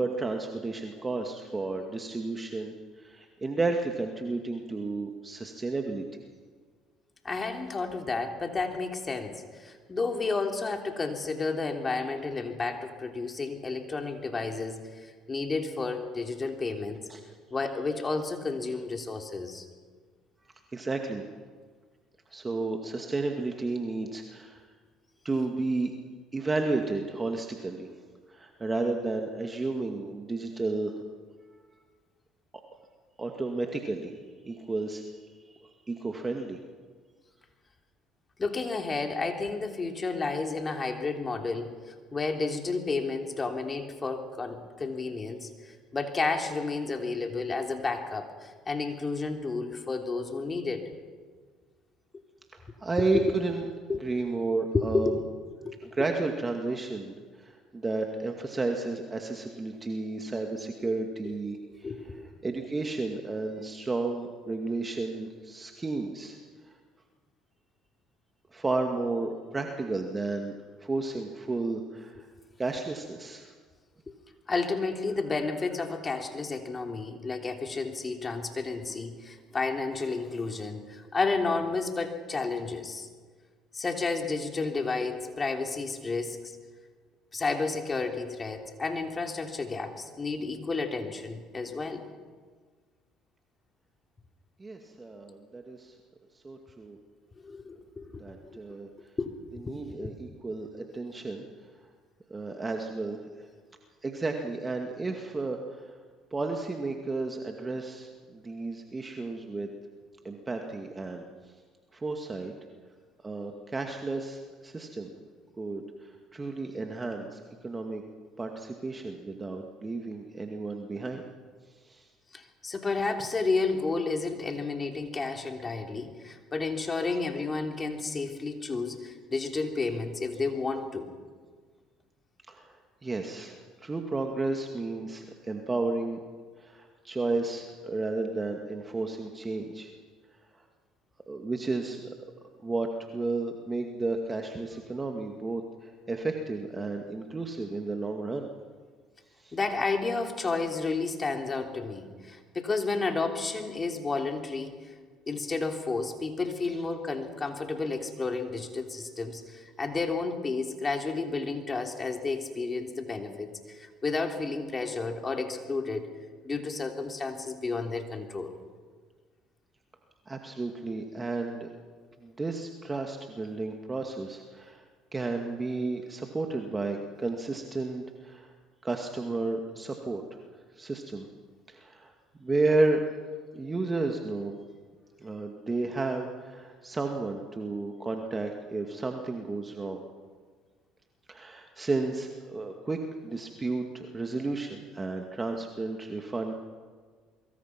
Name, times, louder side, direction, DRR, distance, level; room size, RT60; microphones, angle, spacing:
voice 1, 0.0-6.0 17.1-17.2 20.7-21.3 22.3-24.6 25.2-25.9 26.3-27.9 28.3-31.0 33.2-34.1 34.4-35.0 35.6-36.6 52.5-53.7 54.0-55.2 55.9-61.6 62.1-62.2 62.4-66.4 66.7-66.8 68.5-72.3 72.6-73.5 94.6-95.9 96.4-97.0 98.2-98.9 99.7-101.4 102.3-103.5 104.0-105.8 106.3-109.7 110.2-111.2 111.9-112.5 113.2-115.1 115.6-118.0 118.4-121.2 121.8-122.1 132.5-132.7 133.0-133.5 133.8-136.2 136.6-139.9 141.3-142.0 142.6-142.9 143.1-148.5 149.4-149.6 170.3-171.7 172.2-174.8 175.1-178.5 178.8-180.2 180.8-181.3 181.7-182.1 182.4-183.0 183.5-184.5 185.2-190.0 191.3-193.0 193.2-196.5, right 3 dB, 25° right, 3 dB, 2.2 m, -32 dB
voice 2, 7.2-17.0 17.5-19.7 38.4-50.8 53.1-53.3 53.9-54.0 54.7-55.2 55.6-55.7 60.8-60.9 61.8-62.3 74.1-74.2 74.5-83.1 83.7-86.4 87.3-92.0 97.4-98.6 99.2-99.3 99.7-100.1 122.3-131.1 149.5-154.9 155.3-166.1 166.4-168.5, left 3 dB, 30° left, 4 dB, 3.2 m, -31 dB
23.5 x 23.5 x 6.1 m, 1.6 s
hypercardioid pair, 70°, 0 cm